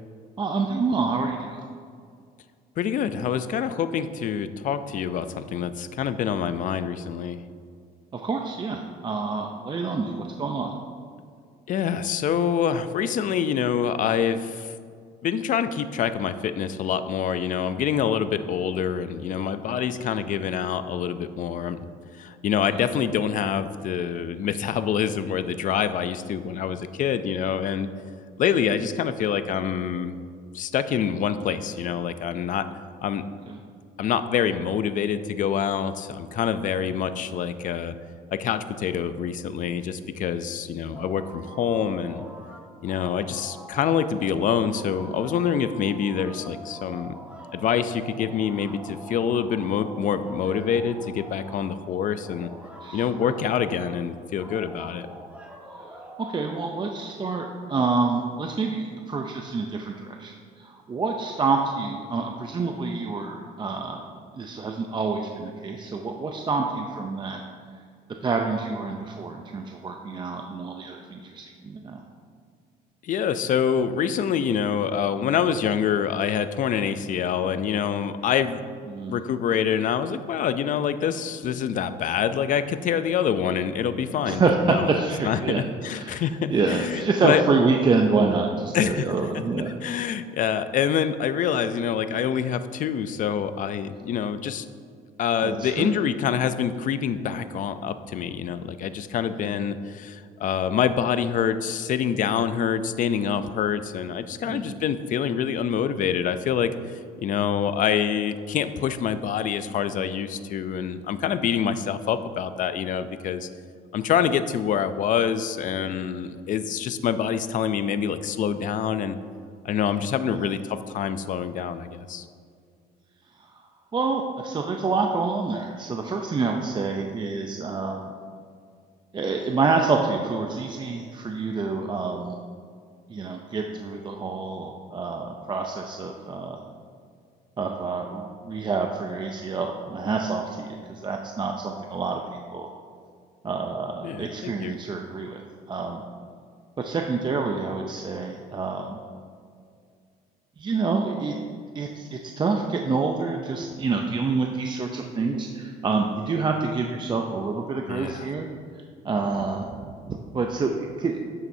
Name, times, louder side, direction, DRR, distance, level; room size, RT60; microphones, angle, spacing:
voice 1, 0.4-1.6 8.1-10.7 22.7-22.9 33.5-33.6 52.8-53.2 55.8-60.3 60.6-64.0 64.3-67.4 68.2-72.0 78.9-79.1 84.3-85.6 85.9-89.7 95.4-95.9 99.4-99.6 104.4-104.7 120.2-120.4 123.9-128.1 129.1-132.4 133.1-136.6 137.6-142.2 142.5-142.7 143.4-145.4 145.7-146.0 146.8-149.0 150.6-151.3 151.7-158.5 159.0-161.2, right 4 dB, 25° right, 2 dB, 0.5 m, -27 dB
voice 2, 2.8-7.4 11.7-14.7 15.2-21.8 22.2-27.9 28.4-30.2 30.5-32.7 33.0-33.2 34.0-37.9 38.3-42.3 42.8-47.2 47.5-52.5 52.9-55.1 73.0-78.6 79.1-84.9 85.2-87.4 88.7-89.1 89.8-94.6 95.2-113.5 113.9-119.2 119.6-122.3 144.0-144.8 157.9-158.3, left 8 dB, 50° left, 12 dB, 0.5 m, -26 dB
sound 1, 40.9-42.6 42.9-51.8 52.2-54.0 54.4-56.7, right 1 dB, 5° right, 1.3 m, -44 dB
10.5 x 6.9 x 2.7 m, 2.2 s
cardioid pair, 110°, 17 cm